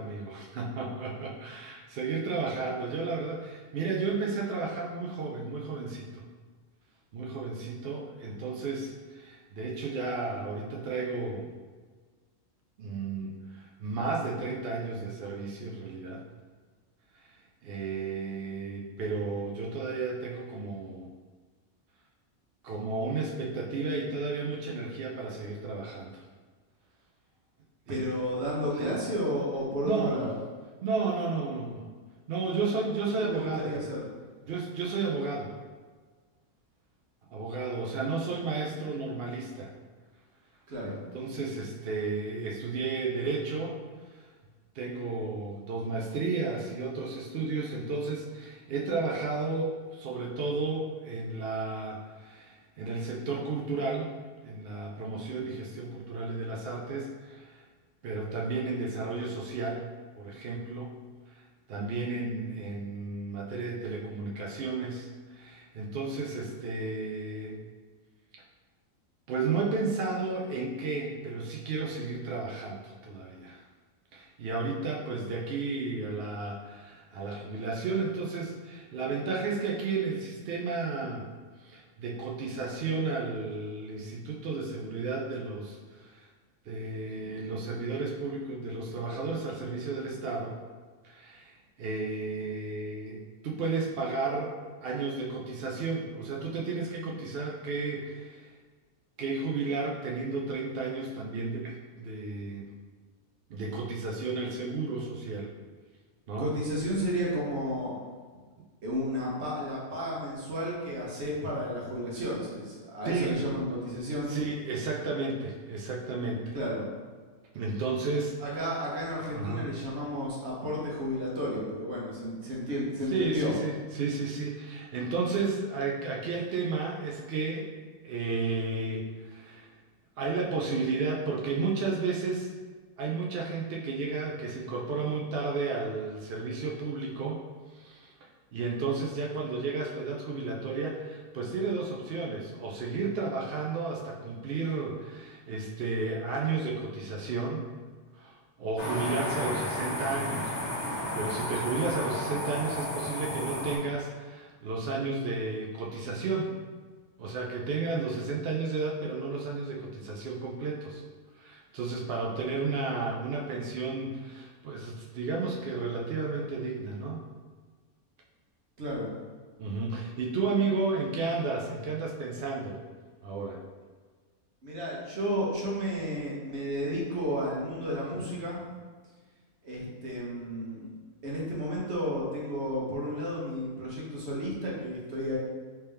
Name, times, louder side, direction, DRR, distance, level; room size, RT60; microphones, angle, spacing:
voice 1, 0.0-6.2 7.1-11.5 12.8-16.3 17.1-17.3 17.6-21.1 22.6-26.2 27.9-28.0 28.8-28.9 29.8-30.3 30.8-31.9 32.3-33.8 34.5-35.5 37.3-39.7 40.8-43.8 44.1-44.3 44.7-54.1 54.4-57.6 58.0-59.9 60.2-61.0 61.3-61.4 61.7-67.6 69.3-73.6 74.1-81.3 81.6-86.3 86.7-90.6 91.0-98.5 99.2-102.7 103.5-105.5 106.3-106.5 113.1-113.4 114.3-116.6 117.5-118.3 119.3-119.7 122.7-127.7 128.0-129.7 130.2-132.5 133.0-137.4 137.7-138.1 138.5-147.6 148.1-150.5 150.8-156.5 157.2-161.0 161.3-167.2 169.6-172.8 173.2-173.6, right 4 dB, 70° right, -2 dB, 0.6 m, -33 dB
voice 2, 27.9-30.4 33.3-34.1 40.7-41.0 106.4-108.0 108.8-114.3 116.5-116.8 118.4-123.5 168.8-169.2 174.6-178.7 179.6-180.9 181.2-185.4, equal, 55° right, -4 dB, 1.1 m, -32 dB
sound 1, 148.8-153.8, left 1 dB, 55° left, 1.1 m, -33 dB
3.3 x 2.9 x 3.4 m, 1.5 s
omnidirectional pair, 1.5 m